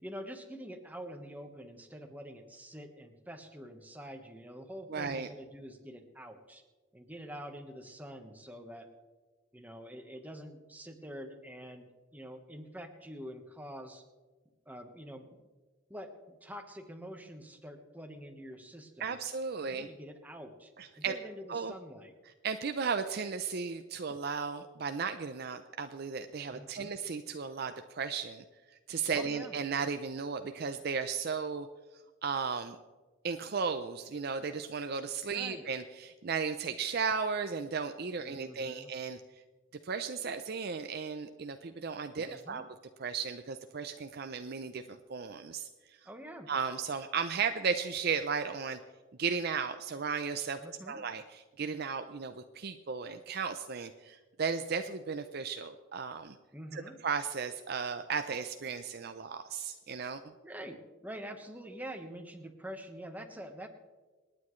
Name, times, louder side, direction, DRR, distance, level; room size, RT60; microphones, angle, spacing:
voice 1, 0.0-6.6 6.9-8.9 9.5-14.0 14.7-15.5 15.9-19.2 19.7-22.1 26.5-26.9 29.1-29.6 35.3-35.7 38.2-38.9 42.2-42.6 46.0-46.5 50.6-51.0 56.5-57.0 60.4-63.7, equal, 10° right, 5 dB, 1.1 m, -46 dB
voice 2, 4.9-5.3 19.0-19.9 20.8-21.2 21.5-21.7 22.4-28.4 28.9-31.7 32.2-32.8 33.2-39.2 39.8-42.6 43.0-46.0 46.5-48.8 49.2-56.4 56.7-60.3, right 5 dB, 50° right, 8 dB, 0.5 m, -35 dB
27.0 x 9.7 x 3.2 m, 1.3 s
head